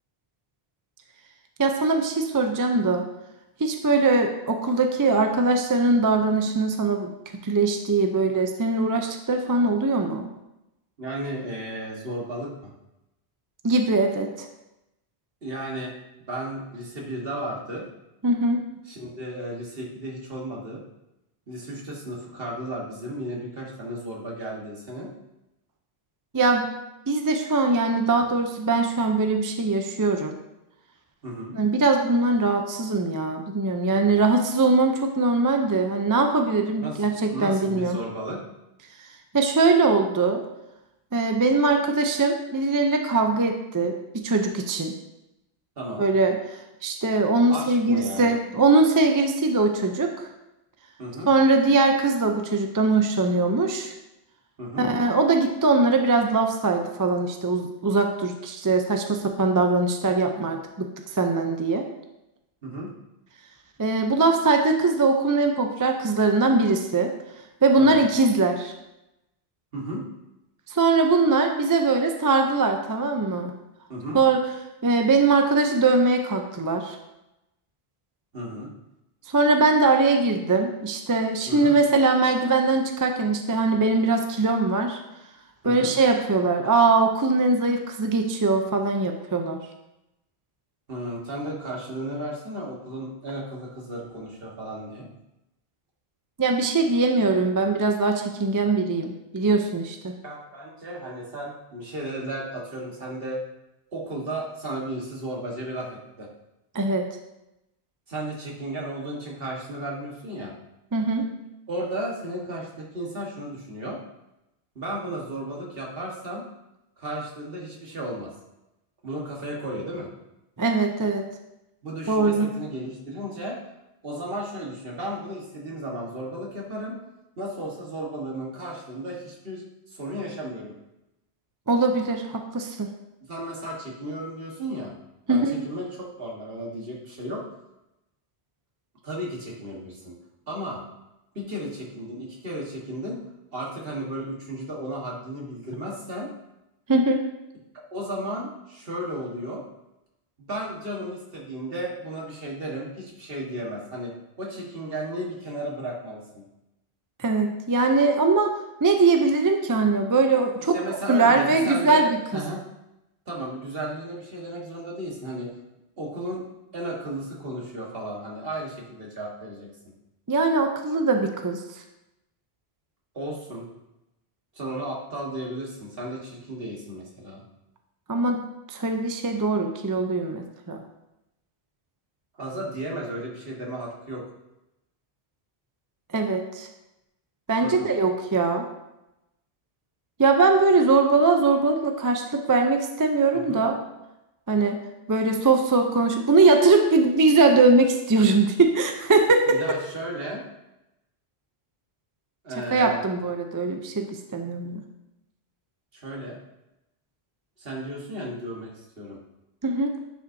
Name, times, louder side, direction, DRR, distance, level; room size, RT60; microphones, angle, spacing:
voice 1, 1.6-3.1 3.6-7.1 7.4-10.3 13.6-14.3 18.2-18.6 26.3-26.7 27.1-30.4 31.5-38.0 39.3-40.4 41.1-44.9 46.0-46.4 46.8-50.3 51.3-53.9 54.8-60.9 61.1-61.8 63.8-67.1 67.6-68.7 70.7-73.5 74.1-74.4 74.8-77.0 79.3-85.0 85.6-89.6 96.4-100.2 106.7-107.0 110.9-111.3 120.6-121.3 122.1-122.5 131.7-132.9 135.3-135.5 146.9-147.2 157.2-158.5 158.8-160.8 161.1-162.4 170.3-171.6 178.1-178.4 178.7-180.8 186.1-186.7 187.5-188.7 190.2-193.8 194.5-194.8 195.1-199.6 202.7-204.1 204.3-204.8 209.6-209.9, right 3 dB, 25° right, 4 dB, 0.4 m, -21 dB
voice 2, 11.0-12.7 15.4-15.9 16.3-17.9 18.9-20.8 21.5-25.1 31.2-31.6 36.8-38.4 45.8-46.0 47.5-48.4 51.0-51.3 54.6-54.9 62.6-62.9 67.8-68.0 69.7-70.1 73.9-74.2 78.3-78.7 81.5-81.7 85.6-85.9 90.9-95.1 100.2-103.4 103.9-106.3 108.1-110.5 111.7-114.0 114.8-116.5 117.0-118.3 119.0-120.1 121.8-123.6 124.0-127.0 127.4-130.7 133.3-134.9 135.3-137.4 139.0-140.2 140.5-140.8 141.4-143.2 143.5-146.3 147.9-149.6 150.4-156.4 160.7-162.0 162.3-162.6 163.3-165.5 166.0-166.4 166.7-169.7 173.1-173.7 174.6-177.4 182.4-184.2 187.6-187.9 193.3-193.6 199.5-200.4 202.4-203.0 205.9-206.4 207.6-209.2, right 1 dB, 60° right, -2 dB, 1.7 m, -34 dB
9.8 x 5.4 x 2.7 m, 0.90 s
omnidirectional pair, 1.1 m